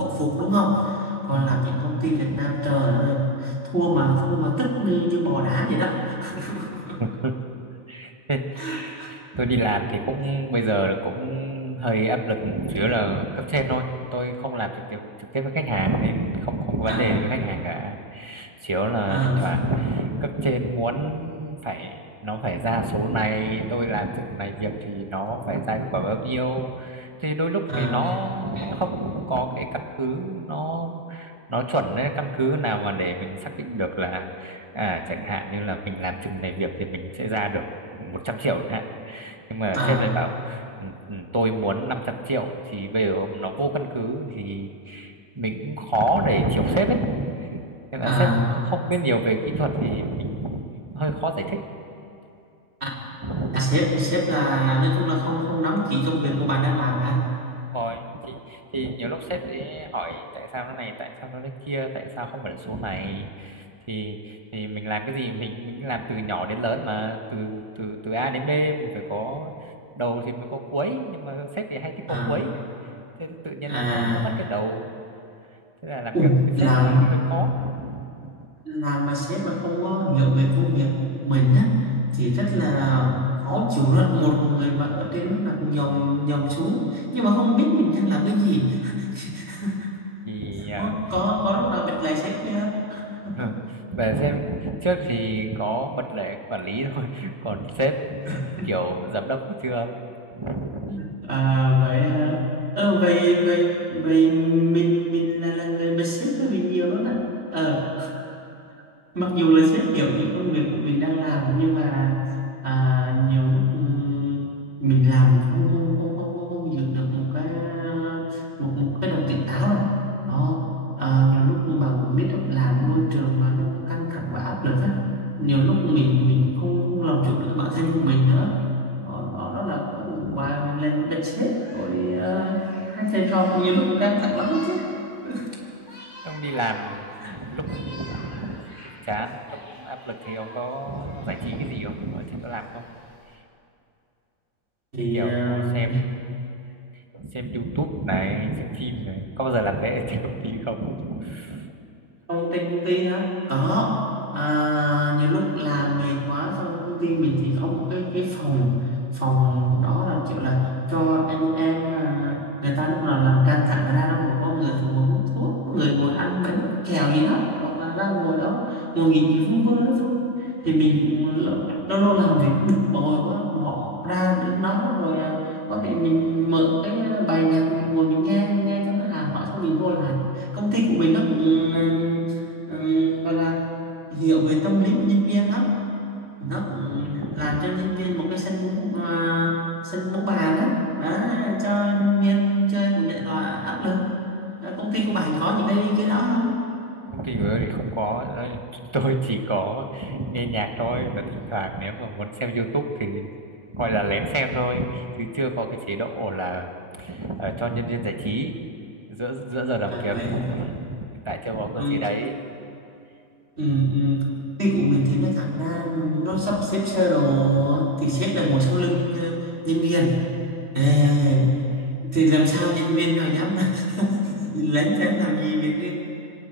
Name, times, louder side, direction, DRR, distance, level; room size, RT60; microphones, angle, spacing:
voice 1, 0.0-7.0 8.6-9.1 16.9-17.2 19.1-19.5 27.7-28.1 28.6-28.7 39.7-40.0 48.0-48.4 52.8-52.9 53.5-57.2 72.1-72.5 73.7-74.3 76.1-77.1 78.7-81.8 82.1-89.9 90.8-93.5 98.3-98.7 100.9-102.5 102.7-107.2 107.5-108.2 109.1-112.2 112.6-114.5 114.8-119.9 120.3-120.6 121.0-125.0 125.4-128.6 129.0-134.9 135.2-135.5 137.2-137.4 144.9-146.0 152.3-154.0 154.3-182.3 182.7-183.7 184.1-185.8 186.4-189.6 189.8-194.1 194.6-196.6 209.9-210.4 211.7-212.1 213.6-214.2 214.6-220.2 220.7-221.6 222.0-225.9, equal, 50° right, -2 dB, 4.0 m, -22 dB
voice 2, 7.0-7.3 7.9-8.4 9.1-13.9 14.1-37.6 37.9-47.6 47.9-48.3 48.6-50.6 50.9-51.6 53.2-53.6 57.7-72.5 73.2-74.9 75.8-76.3 76.6-78.3 90.2-91.3 93.4-93.5 93.9-99.9 100.3-101.0 129.5-129.6 130.2-130.5 136.2-138.6 139.0-139.4 139.7-142.8 145.1-146.6 147.1-151.7 170.8-170.9 186.9-187.6 197.1-203.3 203.7-208.6 209.1-212.3 216.3-216.5 221.0-221.7, right 2 dB, 20° right, 5 dB, 1.2 m, -28 dB
sound 1, 131.5-143.3, left 1 dB, 35° left, 3.5 m, -44 dB
26.0 x 25.5 x 5.3 m, 2.6 s
omnidirectional pair, 1.4 m